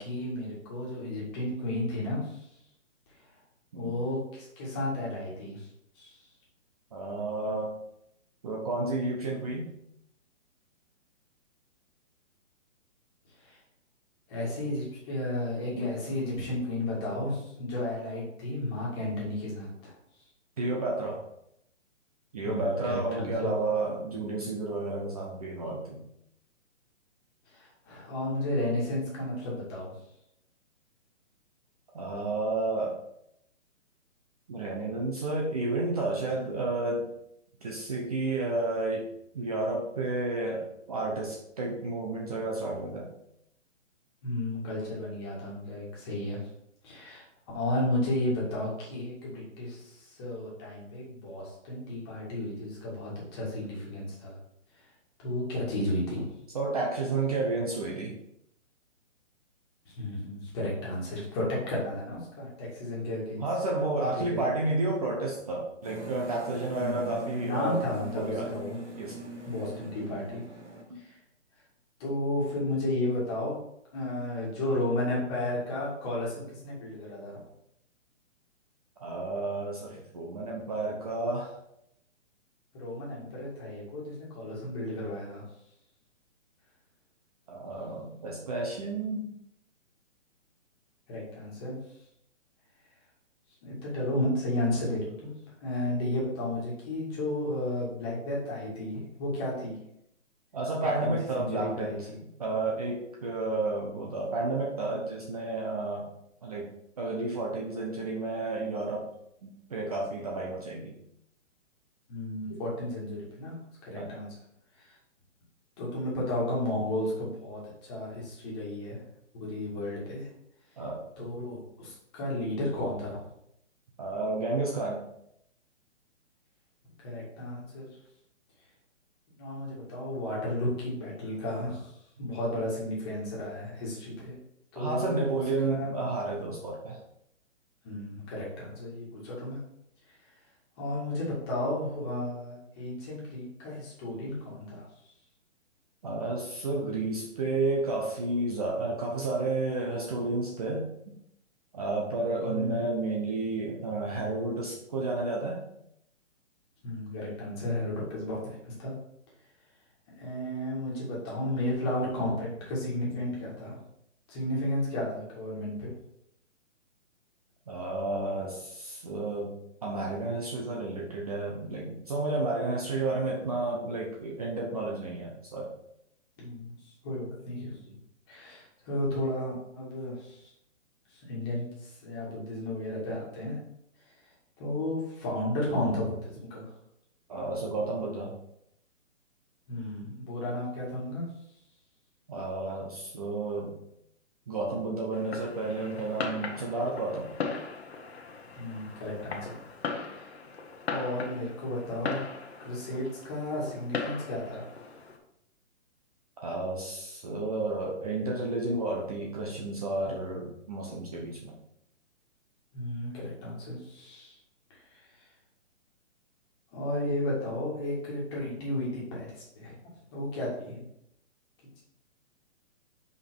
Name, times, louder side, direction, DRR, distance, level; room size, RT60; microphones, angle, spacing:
voice 1, 0.0-2.5 3.8-5.7 6.0-6.2 13.4-13.6 14.3-19.9 22.4-23.5 27.5-29.9 44.2-46.4 46.8-47.3 47.5-54.4 55.2-56.3 59.9-63.4 64.3-64.4 66.7-68.8 69.5-70.4 71.0-71.2 72.0-73.6 73.9-77.4 82.7-85.4 91.1-91.8 93.6-95.3 95.6-99.8 100.8-102.2 112.1-114.4 114.8-115.0 115.8-119.0 119.3-120.3 121.2-123.2 127.0-127.9 129.4-131.9 132.2-134.3 134.7-135.3 135.7-135.9 137.8-139.6 140.8-144.8 152.4-152.8 156.8-158.9 160.1-163.8 164.3-165.9 176.4-176.8 177.0-177.9 178.3-180.5 181.1-183.6 184.6-186.7 189.7-191.3 198.6-199.5 200.0-200.3 200.9-202.2 202.6-204.7 212.7-214.4 214.7-215.1 216.7-219.8 220.1-220.8, left 1 dB, 20° left, -5 dB, 1.9 m, -33 dB
voice 2, 6.9-7.7 8.4-9.7 15.7-15.9 20.6-21.2 22.3-26.0 31.9-33.0 34.5-37.1 37.6-43.1 56.5-58.2 63.4-67.8 68.1-68.5 69.0-69.2 70.9-71.0 79.0-81.6 87.5-89.3 100.5-102.1 102.4-106.1 106.4-106.7 107.0-109.1 109.4-111.0 113.9-114.1 120.8-121.0 124.0-125.1 134.7-137.0 146.0-150.9 151.7-155.6 167.7-169.5 169.8-175.7 187.3-188.3 192.3-193.8 194.5-197.3 206.4-211.6, right 2 dB, 30° right, -2 dB, 0.8 m, -31 dB
sound 1, 65.8-70.8, right 1 dB, 70° right, 2.2 m, -43 dB
Fireworks, 195.1-205.2, left 5 dB, 55° left, 1.2 m, -39 dB
5.6 x 5.1 x 4.6 m, 0.76 s
hypercardioid pair, 170°, 37 cm